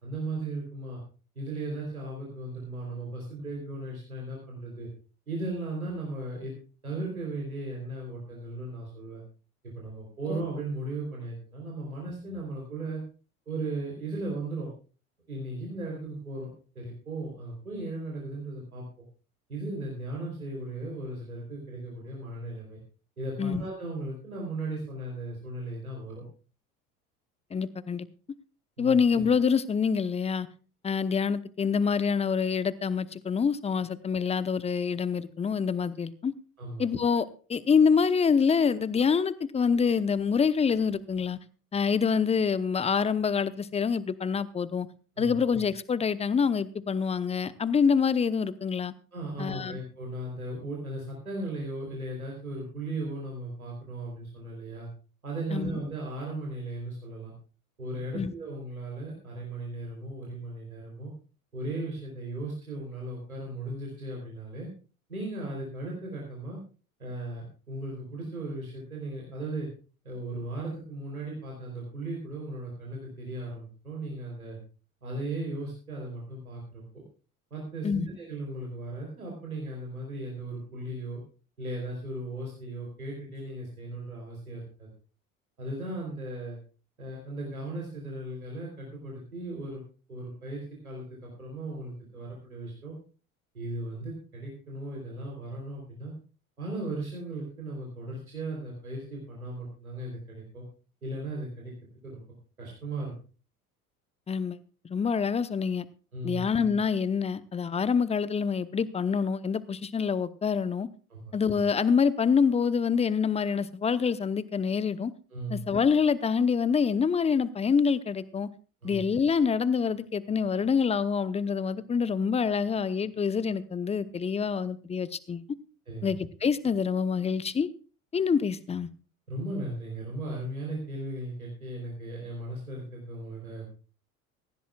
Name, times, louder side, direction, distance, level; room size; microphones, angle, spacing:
voice 1, 0.0-1.0 1.4-4.9 5.3-6.5 6.8-9.2 9.6-13.0 13.5-14.7 15.3-16.5 16.8-18.8 19.5-22.8 23.2-26.2 28.8-28.9 36.6-36.9 45.2-45.4 49.1-54.9 55.2-57.3 57.8-61.1 61.5-64.7 65.1-66.6 67.0-69.7 70.0-74.6 75.0-76.8 77.5-81.2 81.6-84.9 85.6-86.6 87.0-89.8 90.1-93.0 93.5-96.1 96.6-100.6 101.0-101.7 102.0-102.2 102.6-103.1 106.1-106.4 111.1-111.3 115.3-115.6 118.8-119.0 125.9-126.2 129.3-133.7, right 2 dB, 85° right, 3.7 m, -37 dB
voice 2, 27.5-28.1 28.8-30.5 30.8-36.3 36.8-41.4 41.7-44.9 45.2-48.9 49.4-49.8 55.5-55.8 58.1-58.3 77.8-78.1 104.3-104.6 104.8-105.9 106.2-110.9 111.3-115.1 115.5-118.5 118.8-125.4 126.0-127.7 128.1-128.9, left 6 dB, 15° left, 0.8 m, -26 dB
18.5 x 15.5 x 2.4 m
figure-of-eight pair, 70°, 42 cm